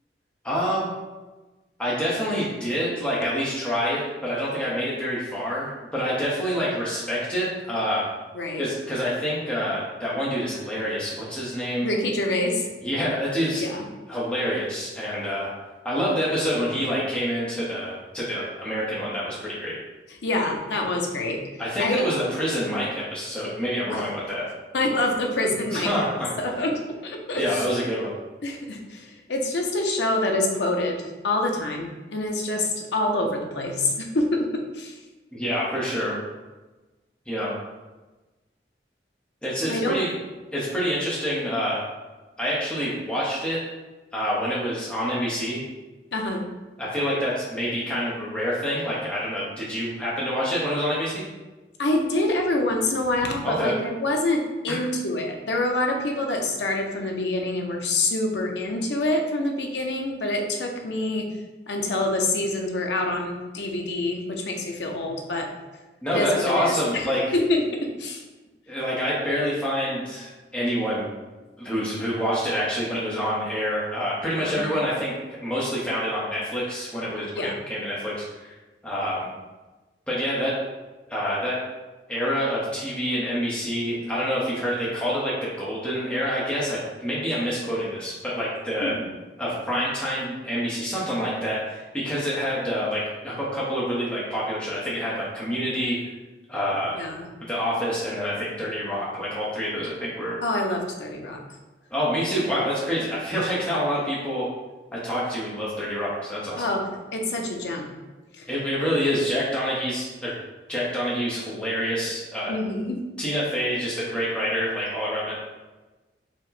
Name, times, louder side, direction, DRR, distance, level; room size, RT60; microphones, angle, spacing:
voice 1, 0.4-0.9 1.8-8.1 8.6-11.9 12.8-13.6 14.1-15.5 15.8-19.8 21.6-24.5 25.7-26.3 27.4-28.1 35.3-36.2 37.3-37.5 39.4-40.1 40.5-41.8 42.4-43.6 44.1-45.6 46.8-51.2 53.4-53.8 66.0-67.2 68.7-71.1 71.6-75.1 75.4-78.5 78.8-79.3 80.1-80.5 81.1-81.6 82.1-89.0 89.4-96.0 96.5-97.0 97.4-100.4 101.9-104.5 104.9-106.7 108.5-110.4 110.7-112.5 113.2-115.4, equal, 5° left, -8 dB, 0.7 m, -27 dB
voice 2, 11.8-12.7 13.5-13.8 20.2-21.4 21.8-22.0 23.9-24.1 24.7-26.1 26.4-26.7 27.0-27.7 28.4-34.9 39.7-40.0 46.1-46.4 51.8-61.3 61.7-65.5 66.1-67.1 67.3-68.2 74.4-74.7 77.3-77.5 88.8-89.0 96.9-97.3 100.4-101.4 106.6-106.8 107.1-107.9 108.3-108.5 112.5-113.0, left 2 dB, 80° left, 2 dB, 0.6 m, -26 dB
4.6 x 2.1 x 4.0 m, 1.2 s
head